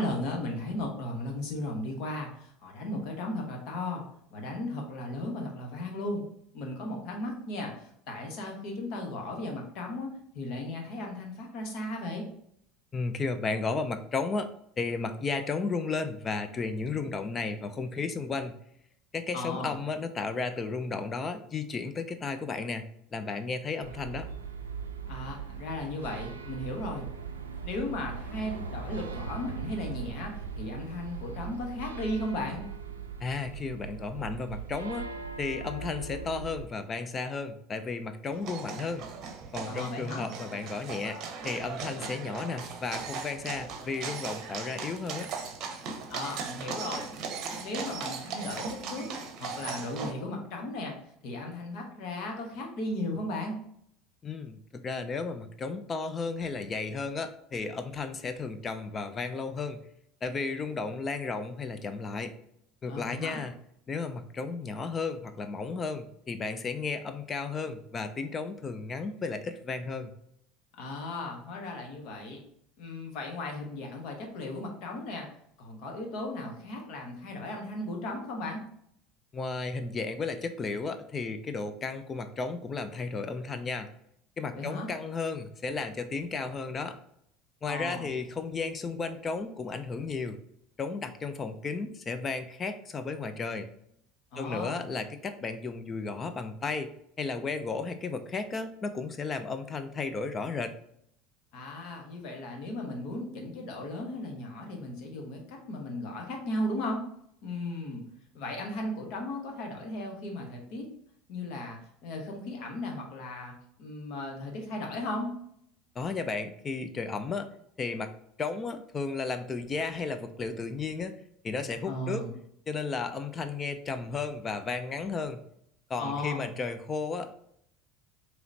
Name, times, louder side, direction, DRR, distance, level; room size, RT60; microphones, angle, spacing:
voice 1, 0.0-4.0 4.3-6.2 6.5-12.3 19.3-19.8 25.1-27.1 27.6-32.6 39.6-40.2 46.1-47.1 47.6-49.1 49.4-50.9 51.2-53.5 62.9-63.4 70.8-72.4 72.8-75.3 75.6-78.6 84.5-84.9 87.7-88.1 94.3-94.9 101.5-107.0 107.4-108.0 108.3-110.9 111.3-115.3 121.9-122.3 126.0-126.5, left 1 dB, 60° left, 2 dB, 1.1 m, -36 dB
voice 2, 12.9-14.5 14.8-18.5 19.1-22.8 23.1-24.3 33.2-35.1 35.4-39.1 39.5-41.2 41.4-45.3 54.2-59.8 60.2-62.3 62.8-63.5 63.9-70.1 79.3-83.9 84.4-87.0 87.6-90.4 90.8-93.7 94.4-96.9 97.2-100.7 116.0-117.5 117.8-118.1 118.4-121.2 121.4-122.2 122.7-125.4 125.9-127.5, left 4 dB, 30° left, 9 dB, 0.4 m, -34 dB
sound 1, 23.8-36.6, right 5 dB, 85° right, 0.4 m, -40 dB
sound 2, 38.3-50.1, right 5 dB, 50° right, 0.7 m, -38 dB
4.8 x 3.0 x 2.7 m, 0.71 s
hypercardioid pair, 70°, 0 cm